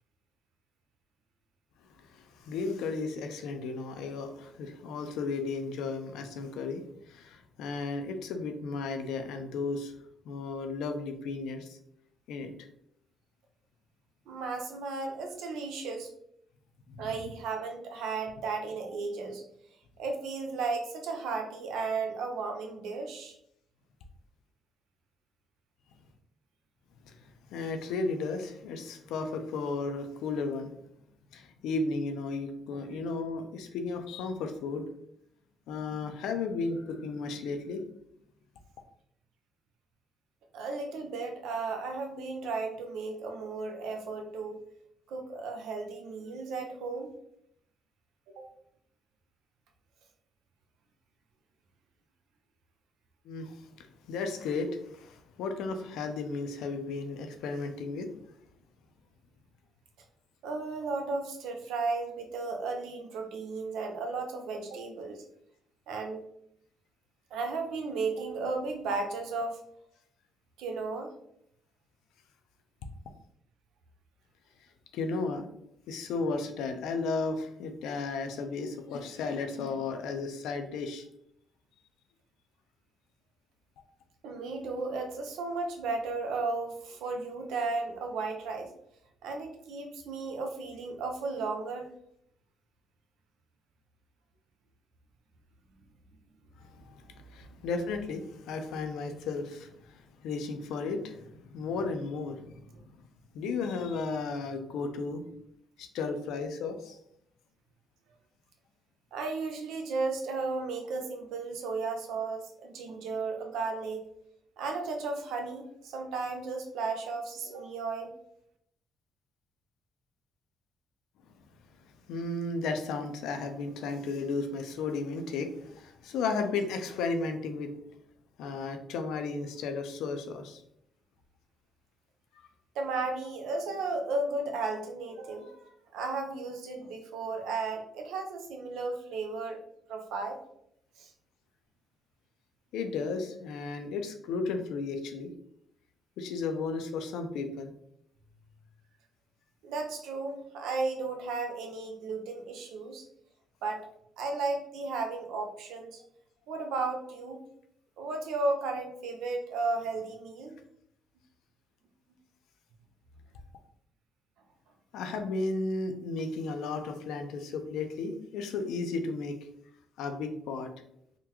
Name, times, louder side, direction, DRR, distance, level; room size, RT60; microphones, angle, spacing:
voice 1, 2.0-9.9 10.3-11.8 12.3-12.7 16.9-17.3 27.1-27.2 27.5-30.7 31.3-34.8 35.7-37.8 53.3-58.1 74.9-75.5 75.9-81.1 96.6-102.9 103.3-105.2 105.8-107.0 122.1-127.7 128.4-130.6 142.7-145.3 146.2-147.7 164.9-169.4 170.0-170.7, left 4 dB, 90° left, 6 dB, 0.4 m, -34 dB
voice 2, 14.3-16.1 17.0-19.4 20.0-23.4 40.5-44.6 45.1-47.1 48.4-48.5 60.4-65.2 65.9-66.2 67.3-69.6 70.6-71.1 84.2-88.7 89.2-91.9 102.7-102.8 109.1-114.1 114.6-118.1 132.7-139.6 139.9-140.4 141.0-141.1 149.6-153.1 153.6-153.9 154.2-156.0 156.5-157.4 158.0-160.6, right 3 dB, 90° right, 4 dB, 0.5 m, -34 dB
3.6 x 2.2 x 2.8 m, 0.73 s
cardioid pair, 90°, 0 cm